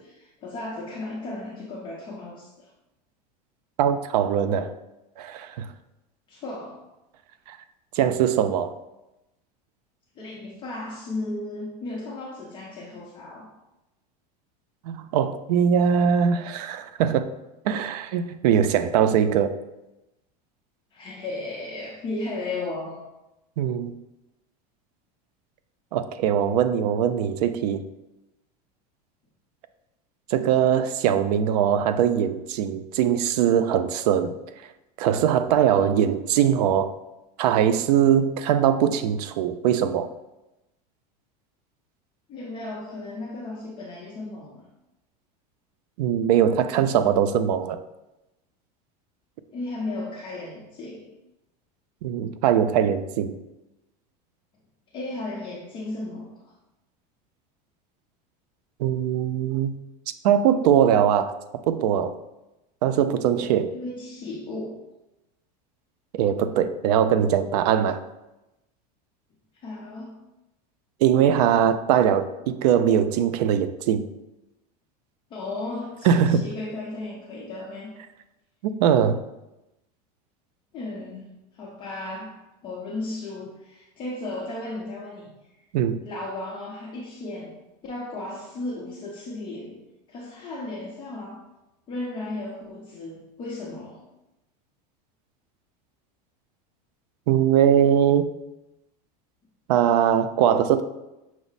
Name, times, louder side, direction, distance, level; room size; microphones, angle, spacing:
voice 1, 0.0-2.7 6.3-6.8 10.2-13.5 20.9-23.0 42.3-44.6 49.5-51.1 54.9-56.5 63.7-64.7 69.6-70.2 75.3-77.9 80.7-82.3 82.6-85.4 86.0-87.6 87.8-89.8 90.1-91.4 91.9-94.0, left 2 dB, 25° left, 0.5 m, -35 dB
voice 2, 3.8-4.7 5.2-5.7 7.5-7.6 7.9-8.7 14.8-17.3 17.6-19.6 23.6-23.9 25.9-27.8 30.3-34.4 35.0-36.9 37.4-40.1 46.0-47.8 52.0-53.4 58.8-59.7 60.2-61.3 61.7-62.1 62.8-63.7 66.1-68.0 71.0-74.1 76.1-76.5 78.6-79.2 85.7-86.0 97.3-98.3 99.7-100.8, right 9 dB, 90° right, 0.4 m, -21 dB
6.0 x 2.0 x 4.0 m
supercardioid pair, 165°, 20 cm